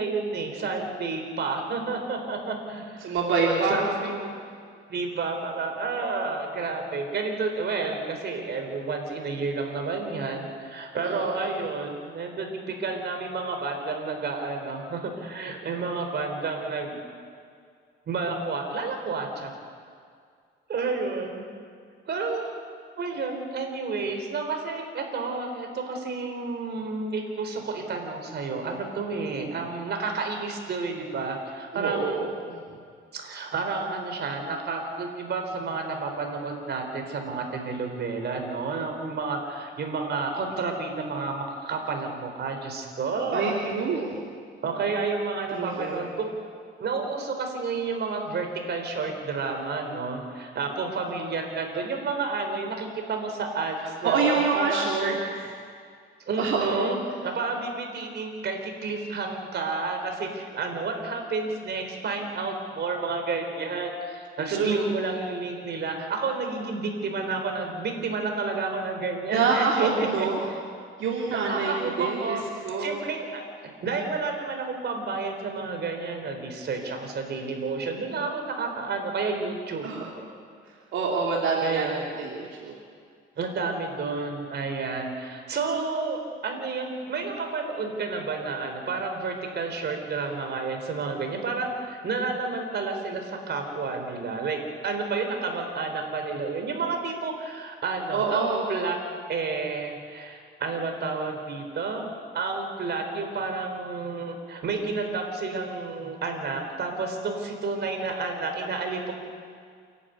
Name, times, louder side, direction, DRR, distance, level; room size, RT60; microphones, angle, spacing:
voice 1, 0.0-3.1 3.5-4.4 4.9-17.0 18.1-19.5 20.7-21.4 22.1-22.5 23.0-32.2 33.1-43.6 44.6-46.3 46.8-54.2 54.5-55.3 56.3-70.6 71.3-72.4 72.8-79.9 81.6-82.2 83.4-99.0 99.3-102.0 102.3-109.1, right 4 dB, 60° right, 4 dB, 4.3 m, -30 dB
voice 2, 3.0-4.1 11.0-11.2 31.7-32.6 43.3-44.1 45.5-46.0 54.0-55.5 56.4-56.9 64.5-64.9 69.3-70.5 71.0-72.4 72.6-73.0 79.8-80.2 80.9-82.7 98.1-98.6, right 4 dB, 75° right, -3 dB, 3.4 m, -26 dB
29.5 x 11.5 x 9.5 m, 2.1 s
cardioid pair, 90°, 20 cm